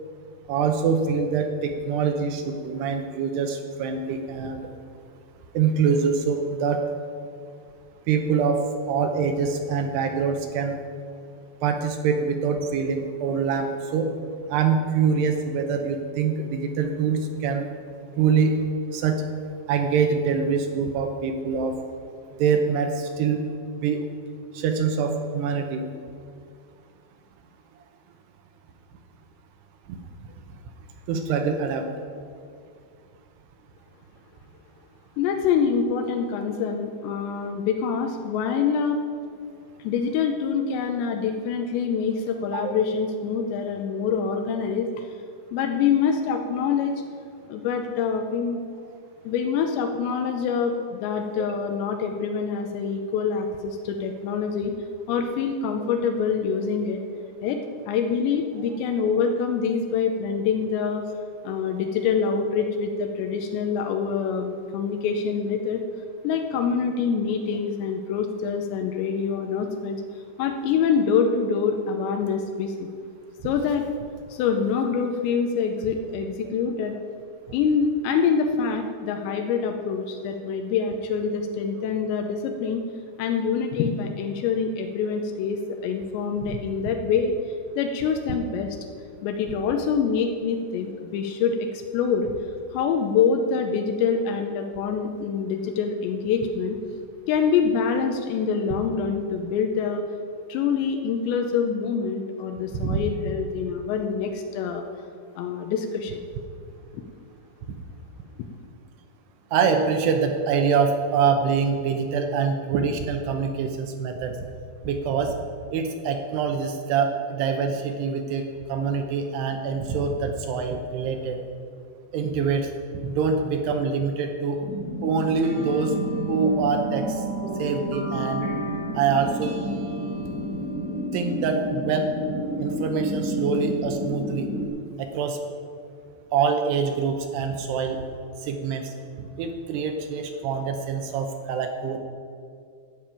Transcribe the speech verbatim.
also feel that technology should remain users friendly and inclusive so that people of all ages and backgrounds can participate without feeling overwhelmed. So I'm curious whether you think digital tools can truly such engage a diverse group of people of there might still be sections of humanity. To struggle adapt. That's an important concern uh, because while uh, digital tool can uh, definitely make the collaboration smoother and more organized, but we must acknowledge, but uh, we, we must acknowledge uh, that uh, not everyone has a equal access to technology or feel comfortable using it. Yet, I believe we can overcome these by blending the uh, digital outreach with the traditional uh, communication method like community meetings and posters and radio announcements or even door-to-door awareness visit so that so no group feels exe- executed in and in the fact the hybrid approach that might be actually the strengthen the discipline and unity by ensuring everyone stays informed in that way that suits them best. But it also make me think we should explore how both the digital and the con- digital engagement can be balanced in the long run to build a truly inclusive movement or the soil health in our next uh, uh, discussion. I appreciate that idea of uh, blending digital and traditional communications methods because it acknowledges the diversity with the community and ensures that soil related intuits don't become limited to only those who are tech safety and I also think that when information slowly or smoothly across all age groups and soil segments, it creates a stronger sense of collective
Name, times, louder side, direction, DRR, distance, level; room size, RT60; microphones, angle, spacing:
voice 1, 0.5-4.7 5.5-6.8 8.1-8.6 8.9-10.7 11.6-14.1 14.5-17.7 18.2-18.5 18.9-19.2 19.7-21.7 22.4-23.4 23.8-24.0 24.5-25.8 31.1-31.9 42.5-42.7 51.4-51.5 102.8-103.0 109.5-114.4 114.8-115.3 115.7-121.4 122.1-122.7 123.0-124.6 125.0-126.0 126.3-127.2 127.6-128.4 128.9-129.5 131.1-132.1 132.6-134.5 135.0-135.4 136.3-138.0 138.4-138.9 139.4-142.0, right 6 dB, 80° right, 5 dB, 2.7 m, -24 dB
voice 2, 35.2-39.0 39.8-45.1 45.5-47.0 47.4-48.6 49.2-54.7 55.1-57.0 57.4-57.6 57.9-61.0 61.4-65.8 66.2-70.0 70.4-72.7 73.4-73.8 74.3-77.0 77.5-82.8 83.2-88.8 89.2-92.3 92.7-96.8 97.3-100.0 100.5-104.9 105.4-106.2 106.9-107.0, left 6 dB, 80° left, 4 dB, 2.9 m, -25 dB
sound 1, 124.6-134.7, equal, 50° left, 2.4 m, -31 dB
sound 2, 125.4-132.3, right 4 dB, 55° right, 2.1 m, -35 dB
12.5 x 5.3 x 8.8 m, 2.3 s
omnidirectional pair, 5.1 m